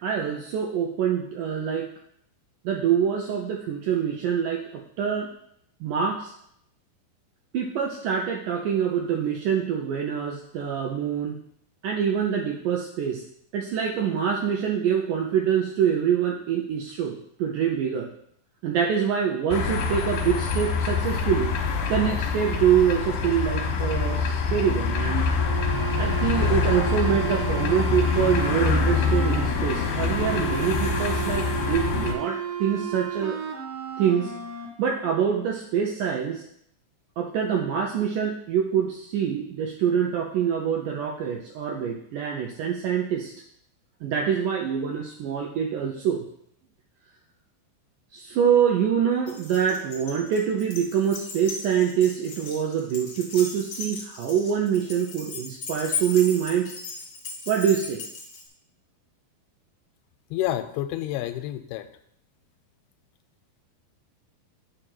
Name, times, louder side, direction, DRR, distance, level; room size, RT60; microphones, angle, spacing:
voice 1, 0.0-1.9 2.7-5.3 5.8-6.3 7.5-11.4 11.8-13.2 13.5-18.1 18.6-21.6 21.9-25.4 25.9-33.4 34.0-34.3 34.8-36.4 37.2-43.3 44.0-46.3 48.1-56.8 57.5-58.0, right 8 dB, 80° right, 1 dB, 1.9 m, -25 dB
sound 1, 19.5-32.1, left 5 dB, 70° left, 2.5 m, -25 dB
sound 2, 25.4-34.7, right 7 dB, 50° right, 2.0 m, -33 dB
Keys jangling, 49.3-58.5, left 4 dB, 50° left, 2.7 m, -37 dB
voice 2, 60.3-61.9, left 13 dB, 90° left, 10 dB, 2.5 m, -29 dB
9.5 x 3.3 x 6.0 m, 0.70 s
omnidirectional pair, 4.4 m